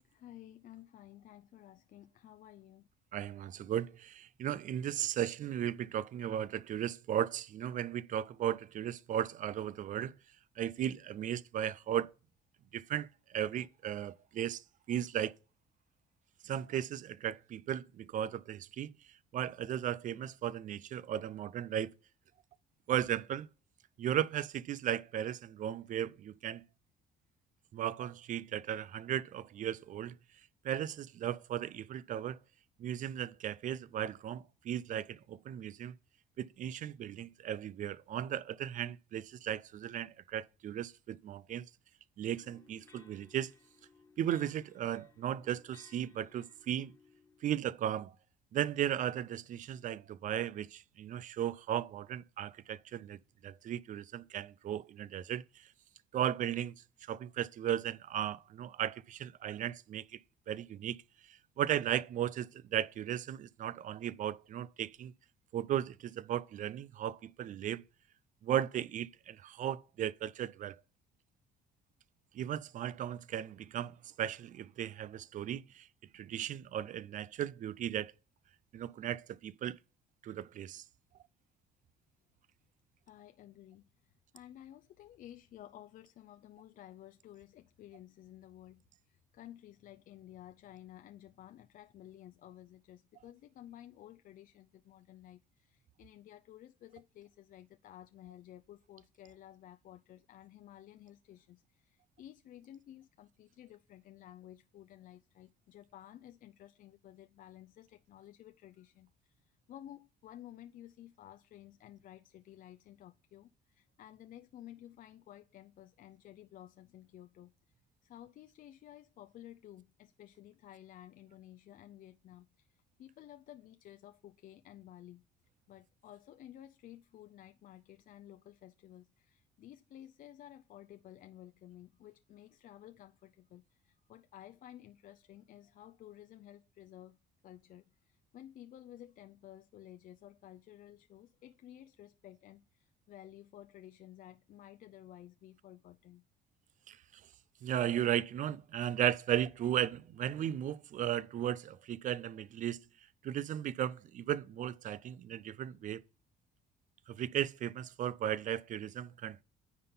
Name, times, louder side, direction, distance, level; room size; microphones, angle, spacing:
voice 1, 0.1-2.9 83.1-117.5 118.0-125.2 125.7-137.2 137.4-146.2, left 12 dB, 55° left, 0.5 m, -54 dB
voice 2, 3.1-10.1 10.6-12.1 12.7-15.3 16.4-18.9 19.3-21.9 22.9-23.5 24.0-26.6 27.7-30.2 30.6-32.4 32.8-35.9 36.4-41.6 42.2-43.5 44.2-46.9 47.4-48.2 48.5-55.7 56.1-60.2 60.5-61.0 61.3-65.1 65.5-67.8 68.4-70.8 72.3-75.9 76.1-78.1 78.7-79.8 80.2-80.8 146.9-147.2 147.6-152.8 153.2-156.0 157.1-159.4, right 10 dB, 50° right, 0.5 m, -36 dB
sound 1, 42.3-47.7, left 4 dB, 15° left, 1.3 m, -63 dB
9.7 x 3.8 x 5.5 m
cardioid pair, 110°, 17 cm